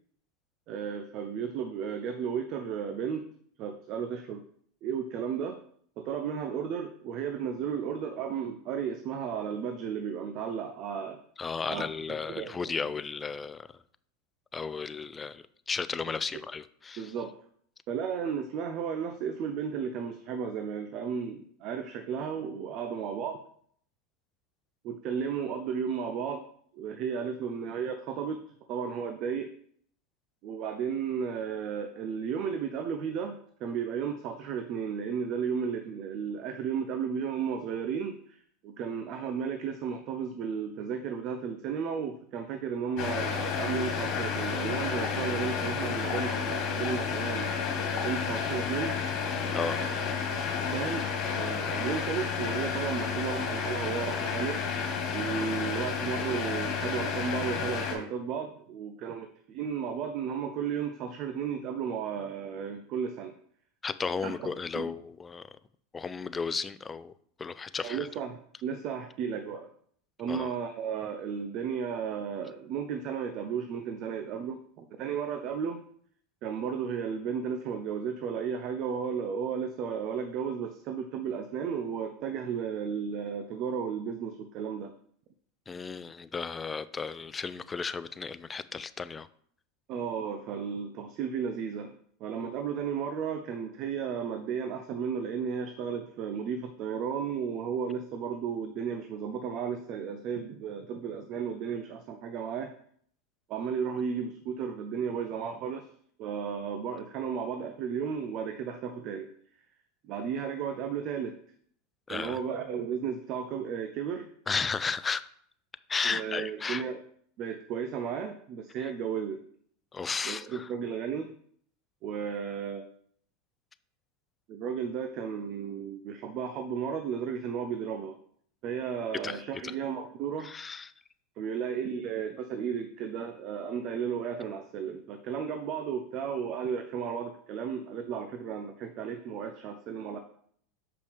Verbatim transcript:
آه، فبيطلب، آه، جات له ويتر، آه، بنت، فبتسأله تشرب ايه والكلام ده. فطلب منها الاوردر وهي بتنزله الاوردر، قام قاري اسمها على البادج اللي بيبقى متعلق ع- اه على على ال- التيشيرت. الهودي او ال او ال- التيشيرت اللي هم لابسينه، ايوه. بالظبط. فلقى ان اسمها هو نفس اسم البنت اللي كان مصاحبها زمان، فقام عارف شكلها وقعدوا مع بعض واتكلموا وقضوا اليوم مع بعض. هي قالت له ان هي اتخطبت، فطبعا هو اتضايق. وبعدين آه، اليوم اللي بيتقابلوا فيه ده كان بيبقى يوم تسعتاشر اتنين، لان ده اليوم اللي اللي اخر يوم اتقابلوا فيه هم صغيرين. وكان احمد مالك لسه محتفظ بالتذاكر بتاعه السينما، وكان فاكر ان هم اتقابلوا يوم تسعتاشر اتنين. قال لها هو فعلا يوم مثلا البنت فيلم كمان يوم تسعتاشر اتنين. اه فاهم. فاليوم خلص وهي طبعا مكتوبه يوم تسعتاشر، وهو راح يخلف. الوقت برضه خدوا ارقام بعض وخدوا اكونتات بعض، وكانوا متفقين مع بعض ان هم كل يوم تسعتاشر اتنين يتقابلوا مع كل سنه. حتى هو مجو... لو وهم متجوزين او كل واحد شاف حياته. لسه لسه هحكي لك بقى. هم اه الدنيا ممكن سنه ما يتقابلوش، ممكن سنه يتقابلوا. فتاني مره اتقابلوا كان برضه هي البنت لسه ما اتجوزتش ولا اي حاجه، وهو هو لسه ولا اتجوز، بس ساب طب الاسنان واتجه للتجاره والبيزنس والكلام ده. مم، ده ده الفيلم كل شويه بتنقل من حته للتانيه اهو. اه، فالتفاصيل فيه لذيذة. فلما اتقابلوا تاني مرة كانت هي ماديا أحسن منه، لأن هي اشتغلت في مضيفة طيران، وهو لسه برضو الدنيا مش مظبطة معاه، لسه سايب طب الأسنان والدنيا مش أحسن حاجة معاه. وعمال يروح ويجي بسكوتر، فالدنيا بايظة معاه خالص. فاتخانقوا مع بعض آخر اليوم وبعد كده اختفوا تاني. بعديها رجعوا اتقابلوا تالت. كان آه. هو بقى البيزنس بتاعه كب- كبر، ايوه. والدنيا بقت كويسة معاه، بس هي اتجوزت. اوف. اتجوزت راجل غني. الراجل ده كان بيحبها حب مرض لدرجة إن هو بيضربها. فهي ايه ده شاف ايه ده؟ إيديها مكسورة، فبيقول لها إيه اللي كسر إيدك كده؟ آه، قامت قايله له وقعت من على السلم. فالكلام جاب بعضه وبتاع، وقعدوا يرخموا على بعض في الكلام. قالت له على فكرة أنا ضحكت عليك، ما وقعتش على السلم ولا.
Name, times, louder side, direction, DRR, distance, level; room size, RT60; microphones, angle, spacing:
voice 1, 0.7-3.3 3.6-4.4 4.8-5.6 6.0-11.2 11.7-11.9 12.3-12.7 17.0-17.3 17.9-23.4 24.8-26.5 26.7-28.4 28.7-29.5 30.4-47.5 48.0-49.0 50.7-51.1 51.4-54.6 55.1-63.3 64.2-64.9 67.8-69.7 70.2-75.8 76.4-84.9 89.9-91.9 92.2-102.7 103.5-105.9 106.2-109.3 110.0-111.4 112.1-114.3 116.0-117.0 117.4-119.4 120.2-121.3 122.0-122.9 124.5-128.2 128.6-130.6 131.4-140.2, right 7 dB, 50° right, 7 dB, 0.6 m, -34 dB
voice 2, 11.4-13.7 14.5-17.1 49.5-49.8 63.8-65.5 65.9-67.1 67.4-68.1 70.3-70.5 85.7-89.3 112.1-112.4 114.5-115.2 115.9-116.8 118.8-118.9 119.9-120.7 129.2-129.4 130.4-130.9, left 5 dB, 20° left, 14 dB, 0.4 m, -34 dB
sound 1, 43.0-57.9, left 6 dB, 50° left, 2.1 m, -31 dB
6.8 x 5.2 x 3.4 m, 0.62 s
hypercardioid pair, 105°, 0 cm